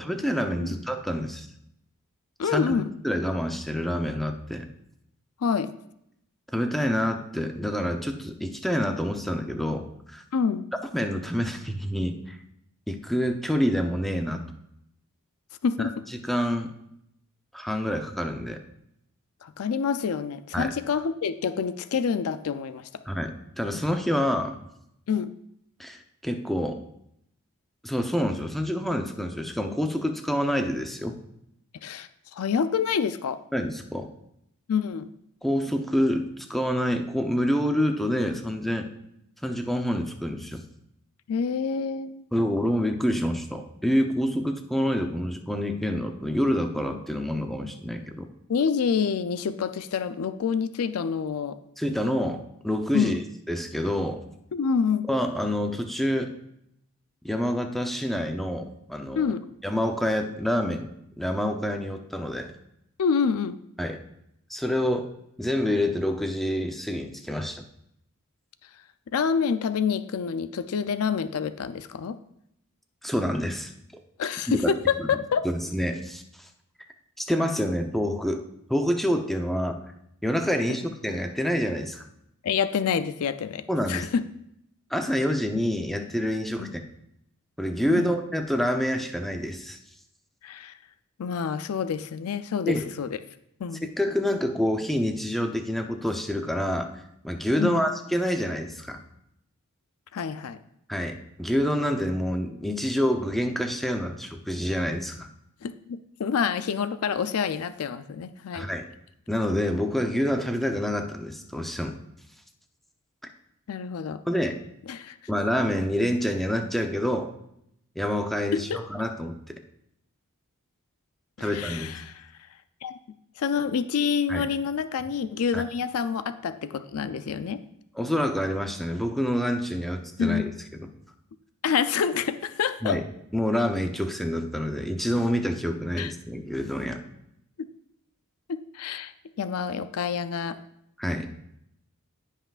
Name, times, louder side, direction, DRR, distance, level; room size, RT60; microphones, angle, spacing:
voice 1, 0.0-1.5 2.4-4.7 6.5-10.2 10.9-12.4 12.9-14.5 15.8-16.7 17.5-18.6 20.5-20.7 23.1-24.6 25.8-26.8 27.8-31.2 33.5-34.1 35.4-38.9 39.4-40.6 42.3-48.3 51.8-54.2 55.1-56.3 57.2-59.3 59.6-60.9 61.2-62.5 63.8-64.0 64.5-65.1 65.4-67.6 73.0-73.7 74.5-74.7 75.4-76.2 77.2-78.4 78.7-79.8 80.2-82.0 83.7-84.1 84.9-86.7 87.6-89.8 92.7-92.9 93.8-96.9 97.2-99.0 100.9-105.3 108.5-108.9 109.3-112.0 114.3-114.6 115.3-117.3 118.0-119.6 121.4-122.0 124.3-124.5 125.5-125.7 127.9-130.9 132.8-133.0 133.3-137.0 141.0-141.3, equal, ahead, 5 dB, 0.6 m, -27 dB
voice 2, 2.4-2.9 5.4-5.7 10.3-10.7 15.6-16.0 19.4-22.9 25.1-25.3 31.8-33.4 34.7-35.1 41.3-42.2 48.5-51.6 52.9-53.2 54.5-55.1 59.2-59.4 63.0-63.6 69.1-72.2 74.2-75.4 82.4-84.2 86.6-86.7 87.9-88.1 90.4-90.7 91.2-93.2 93.6-93.9 97.6-97.9 100.1-100.6 105.6-108.7 113.7-114.2 114.9-115.2 118.5-118.8 121.4-122.3 122.8-122.9 123.4-127.6 130.2-130.4 131.6-133.0 136.0-136.1 138.5-139.1 139.4-140.6, left 6 dB, 70° left, 12 dB, 0.4 m, -27 dB
15.5 x 5.7 x 2.4 m, 0.76 s
head